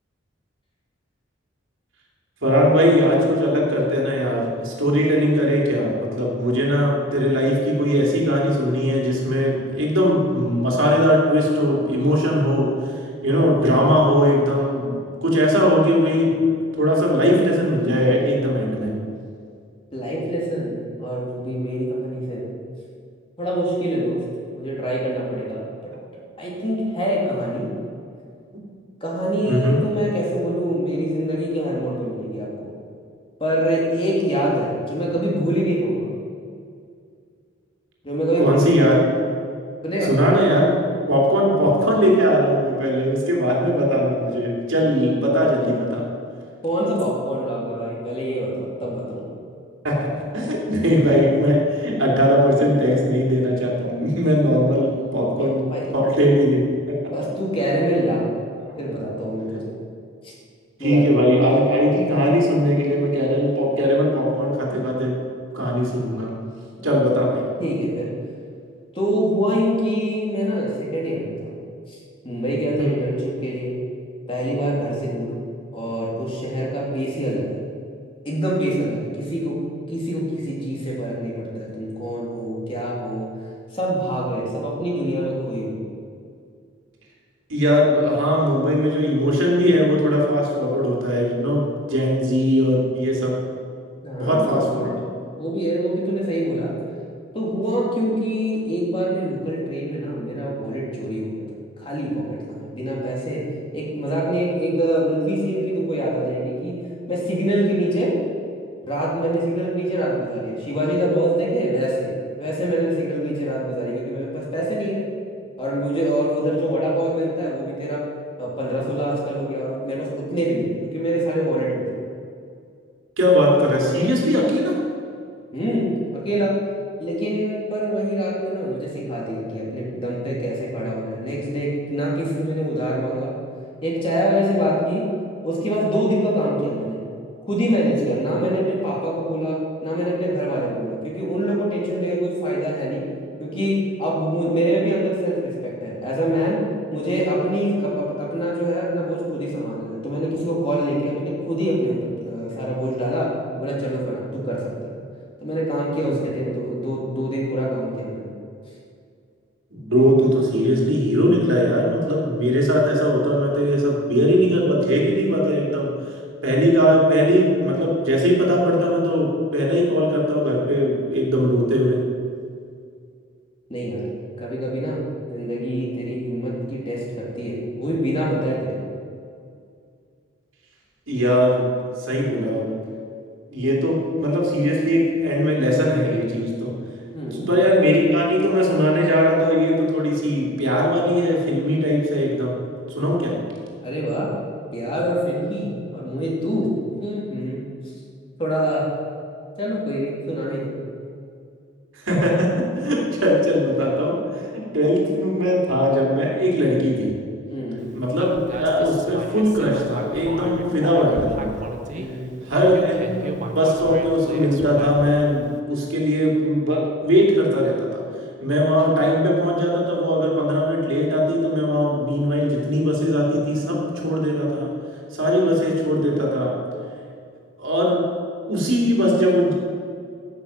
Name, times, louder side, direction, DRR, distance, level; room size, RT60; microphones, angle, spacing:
voice 1, 2.4-12.7 13.2-16.4 16.8-18.9 29.4-29.8 38.4-38.9 40.0-40.7 41.1-46.0 49.8-55.6 55.9-56.7 58.6-58.7 59.5-59.6 60.8-65.1 65.5-66.3 66.8-67.4 72.8-73.0 87.5-93.3 94.1-94.9 123.2-124.8 156.1-156.2 159.7-165.9 166.4-172.0 181.1-181.6 182.0-182.7 183.5-186.7 187.5-192.6 192.9-193.3 202.0-207.1 207.9-211.5 212.4-218.0 218.4-224.7 225.2-226.6 227.6-228.0 228.5-229.5, equal, 85° right, -2 dB, 3.0 m, -19 dB
voice 2, 19.9-22.4 23.4-24.2 24.5-25.9 26.4-27.7 29.0-32.7 33.4-36.1 38.0-38.8 39.8-40.1 46.6-49.3 54.9-55.9 57.1-58.3 58.7-59.7 60.2-60.3 60.8-61.2 66.8-67.1 67.6-68.1 68.9-71.5 71.9-72.0 72.2-73.8 74.3-75.3 75.7-77.6 78.2-79.6 79.9-83.3 83.7-85.8 94.0-94.8 95.3-96.7 97.3-101.4 101.8-103.4 103.7-106.7 107.1-108.1 108.9-115.0 115.6-118.0 118.4-121.8 125.5-126.6 127.0-133.3 133.8-135.0 135.4-137.0 137.5-143.0 143.4-146.6 146.9-153.3 153.5-155.0 155.4-158.3 173.7-174.1 174.4-178.8 187.1-187.5 193.8-194.3 194.7-197.6 198.4-198.8 199.6-200.7 207.5-207.8 211.9-212.3, right 1 dB, 25° left, -4 dB, 2.8 m, -24 dB
Human voice, 208.2-212.1 212.5-215.2, right 2 dB, 40° right, 0.9 m, -32 dB
15.5 x 6.7 x 5.8 m, 2.2 s
head